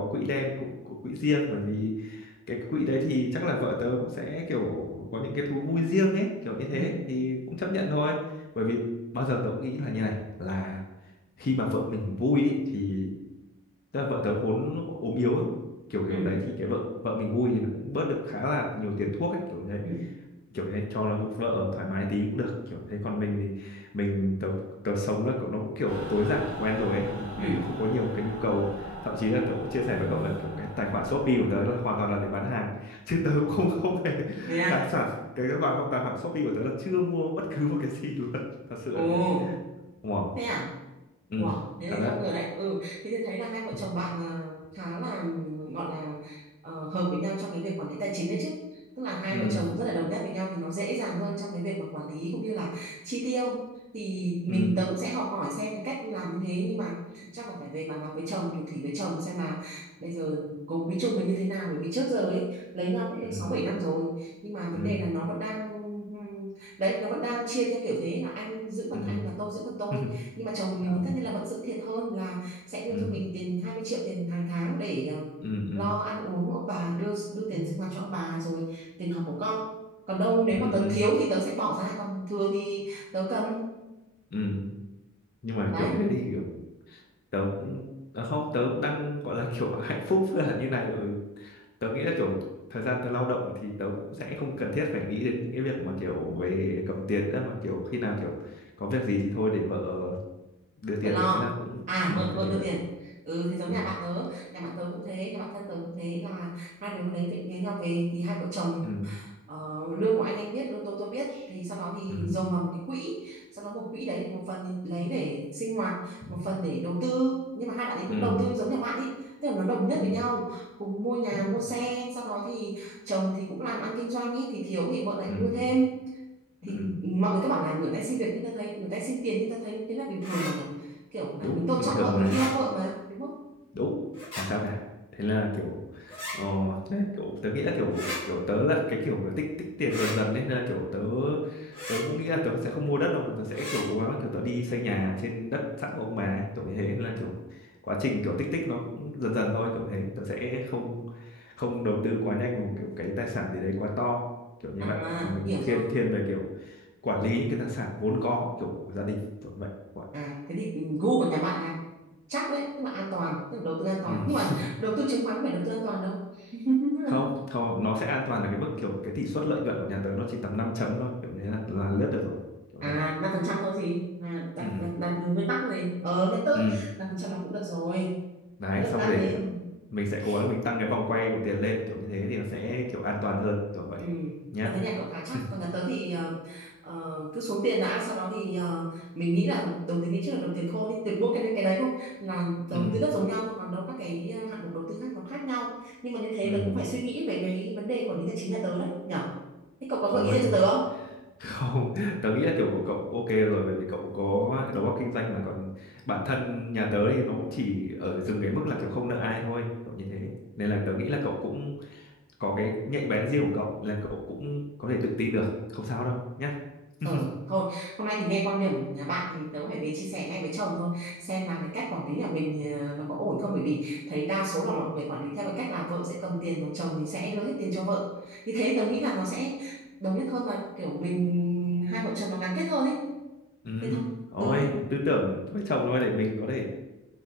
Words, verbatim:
có quỹ đen, của quỹ riêng, bởi vì cái quỹ đấy thì chắc là vợ tớ cũng sẽ, kiểu, có những cái thú vui riêng ấy, kiểu như thế, thì cũng chấp nhận thôi. Bởi vì bao giờ tớ cũng nghĩ là như này, là khi mà vợ mình vui ấy, thì tức là vợ tớ vốn ốm yếu ấy, kiểu, kiểu đấy, Ừm, thì cái vợ vợ mình vui thì nó cũng bớt được khá là nhiều tiền thuốc ấy, kiểu thế. ừm, Kiểu thế, cho nó một vợ thoải mái tí cũng được, kiểu thế. Còn mình thì mình tớ tớ sống là, kiểu, nó cũng, kiểu, tối giản quen rồi ấy, mình cũng ừm, không có nhiều cái nhu cầu. Thậm chí là tớ cũng chia sẻ với cậu là, kiểu, cái tài khoản Shopee của tớ là hoàn toàn là để bán hàng, chứ tớ cũng không không hề thế tài à? sản cái cái tài tài khoản Shopee của tớ là chưa mua bất cứ một cái gì luôn, thật sự là như thế. Ồ, thế Wow! à? Ừm, Wow, thế thật thì đấy. không ngờ đấy. Ừ, thế thì thấy là hai vợ chồng bạn, à, khá là, ừm, gọi là, ờ, hợp với nhau trong cái việc quản lý tài chính đấy chứ. Tức là hai vợ chồng cũng Ừm, rất là đồng nhất với nhau thì nó dễ dàng hơn trong cái việc mà quản lý cũng như là chi tiêu. Thì mình tớ ừm, cũng sẽ học hỏi xem cái cách làm như thế, nhưng mà chắc là phải về bàn bạc với chồng, thủ thỉ với chồng xem là bây giờ có quỹ chung là như thế nào. Bởi vì trước giờ ấy, lấy nhau cách đây sáu bảy ừm, năm rồi, nhưng mà vấn đề là ừm, nó vẫn đang, ừm, đấy, nó vẫn đang chia theo kiểu thế là anh giữ phần anh và ừm. tôi giữ phần tôi. Nhưng mà chồng của mình thì tất Đó, nhiên là vẫn giữ thiệt hơn, là sẽ đưa cho mình ừm, tiền hai mươi triệu tiền hàng tháng để, ờ, ừm, lo ừm, ăn uống ông bà, đưa đưa tiền sinh hoạt cho ông bà, rồi tiền học của con. Còn đâu nếu mà ừm, tớ ừm, thiếu thì tớ sẽ bỏ ra, còn thừa thì tớ cầm. ừm. Nhưng mà kiểu Đấy. thế thì, kiểu, tớ cũng à, không, tớ cũng đang, gọi là, kiểu, hạnh phúc là như này rồi. Tớ nghĩ là, kiểu, thời gian tớ lao động thì tớ cũng sẽ không cần thiết phải nghĩ đến những cái việc mà, kiểu, về cầm tiền nữa, mà, kiểu, khi nào, kiểu, có việc gì thì thôi để vợ đưa Vợ tiền, tớ nghĩ là lo. cũng À, ừm, vợ kiểu vợ như đưa vậy. tiền. Ừ, thì giống nhà Ừm, bạn tớ, nhà bạn tớ cũng thế, nhà bạn thân tớ cũng thế, là hai đứa lấy về với nhau về thì hai vợ chồng, ừm, ờ, lương của anh anh biết, lương tôi tôi biết, thì sau đó thì ừm, dồn vào một cái quỹ. Sau đó một quỹ đấy thì một phần thì lấy để sinh hoạt, một phần để đầu tư. Nhưng mà hai bạn ấy cũng đầu ừm, tư giống nhà bạn ấy, tức là nó đồng nhất với ừm, nhau, cùng mua nhà mua xe. Sau đó thì chồng thì cũng làm ăn kinh doanh ấy, thì thiếu thì vợ lại đưa ừm, thêm. Thì ừm. mọi người các bạn là người ta xin việc, nhưng ta thấy người ta xin tiền, nhưng ta thấy thế là bình thường mà nhỉ, kiểu là mình Đúng, tôn bình trọng thường vợ, mình mà. yêu vợ mà, đúng không? Đúng, chẳng sao cả. Thế là, kiểu, ờ, thế, kiểu, tớ nghĩ là, kiểu kiểu, tớ là cái kiểu tích tích tiền dần dần ấy, nên là, kiểu, tớ tớ cũng nghĩ là tớ sẽ không mua đất đâu, mà tớ sẽ, kiểu, cố gắng là, kiểu, tớ đi xây nhà trên đất sẵn của ông bà ấy, kiểu như thế. Nên là, kiểu, quá trình, kiểu, tích tích nó cũng dần dần thôi, kiểu thế. Tớ sẽ không không đầu tư quá nhanh vào một, kiểu, cái tài sản gì đấy quá to, kiểu như vậy, mà À, mình hiểu thiên rồi. thiên về, kiểu, quản lý những cái tài sản vốn có, kiểu, của gia đình, kiểu như vậy. Uầy. À, thế thì ừ, gu của nhà bạn là chắc đấy, tức là an toàn, tức là đầu tư an toàn, Ừm. nhưng mà đầu tư chứng khoán có phải đầu tư an toàn đâu. Không, không, nó sẽ an toàn ở cái mức, kiểu, cái tỷ suất lợi nhuận của nhà tớ nó chỉ tầm năm chấm thôi, kiểu thế là là lướt được rồi, kiểu thế. À, năm phần trăm thôi thì là đặt đặt Ừ, đặt nguyên tắc gì, ờ thế tốt. ừ, Năm phần trăm là cũng được rồi, đấy, lướt xong lát rồi để lên. mình sẽ cố gắng mình tăng cái vòng quay của tiền lên, kiểu như thế thì nó sẽ, kiểu, an toàn hơn, kiểu vậy, Ừ, tớ nhá. thấy nhà cậu khá chắc, còn nhà tớ thì ờ, ờ, cứ xuống tiền đã, sau đó thì ờ, mình nghĩ là đồng tiền đi trước là đồng tiền khô, thì từ mỗi cái cái đấy thôi là đầu tư Ừ, đất giống nhau thôi, còn đâu các cái ờ, hạng mục đầu tư khác nó khác nhau. Nhưng mà như thế tớ cũng phải ừ, suy nghĩ về cái vấn đề quản lý tài chính nhà tớ đấy nhở. Thế cậu có gợi ý thôi. gì cho tớ không? Không, tớ nghĩ là kiểu của cậu ok rồi, bởi vì cậu có đầu óc kinh doanh mà. Còn bản thân nhà tớ thì nó cũng chỉ ở dừng cái mức là, kiểu, không nợ ai thôi, kiểu như thế. Nên là tớ nghĩ là cậu cũng có cái nhạy bén riêng của cậu, là cậu cũng có thể tự tin được, không sao đâu nhá. Ờ thôi, hôm nay thì nghe quan điểm của nhà bạn thì tớ phải về chia sẻ ngay với chồng thôi, xem là cái cách quản lý nhà mình ờ, nó có ổn không. Bởi vì thấy đa số là mọi người quản lý theo cái cách là vợ sẽ cầm tiền, còn chồng thì sẽ đưa hết tiền cho vợ. Như thế tớ nghĩ là nó sẽ đồng nhất hơn, và kiểu mình hai vợ chồng nó gắn kết hơn ấy. Ừ, Thế thôi. Ừ. ôi, tư tưởng với chồng thôi để mình có thể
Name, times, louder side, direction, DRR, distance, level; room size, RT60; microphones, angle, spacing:
voice 1, 0.0-8.2 8.6-8.8 9.1-10.8 11.4-13.2 13.9-19.8 20.5-24.5 24.8-35.1 35.4-38.4 38.7-39.2 40.0-40.3 41.3-41.5 41.9-42.1 49.3-49.6 54.5-54.7 63.3-63.5 64.7-65.0 68.9-69.2 69.9-70.1 70.8-71.1 72.9-73.2 75.4-75.9 80.5-81.0 84.3-84.7 85.4-86.6 86.9-87.0 87.3-87.8 88.1-92.3 92.7-100.2 100.8-101.8 102.1-102.6 103.7-103.9 108.8-109.1 112.1-112.4 118.1-118.4 119.9-120.2 121.3-121.6 125.3-125.6 126.6-127.1 131.4-132.4 133.7-134.0 134.3-134.8 135.1-139.5 139.8-147.3 147.8-154.3 154.6-159.7 160.0-160.1 164.1-164.6 167.1-172.4 172.7-173.0 174.6-174.8 176.5-176.7 178.6-179.4 179.9-184.0 184.5-184.7 192.7-193.0 196.4-196.8 200.1-200.4 201.4-210.3 210.6-212.1 212.4-216.6 217.0-217.1 233.6-236.6, left 1 dB, 45° left, 2 dB, 0.4 m, -29 dB
Mechanical fan, 25.9-32.3, right 1 dB, 70° right, 1.1 m, -39 dB
voice 2, 38.9-39.5 40.4-40.7 41.4-48.6 49.0-53.6 53.9-75.3 75.7-79.7 80.1-83.6 85.7-86.0 101.0-101.5 101.9-102.8 103.3-126.0 126.6-133.3 154.8-155.9 160.1-161.9 162.3-167.3 172.8-178.2 178.7-179.6 180.2-180.4 184.0-199.3 199.8-200.9 217.0-233.0 233.8-234.7, right 2 dB, 35° right, -4 dB, 0.5 m, -30 dB
sound 1, 130.2-130.5 132.2-132.5 134.1-134.5 136.1-136.4 137.9-138.2 139.9-140.2 141.7-142.0 143.5-143.8, left 1 dB, 25° left, 0.9 m, -35 dB
4.1 x 2.5 x 3.5 m, 1.0 s
head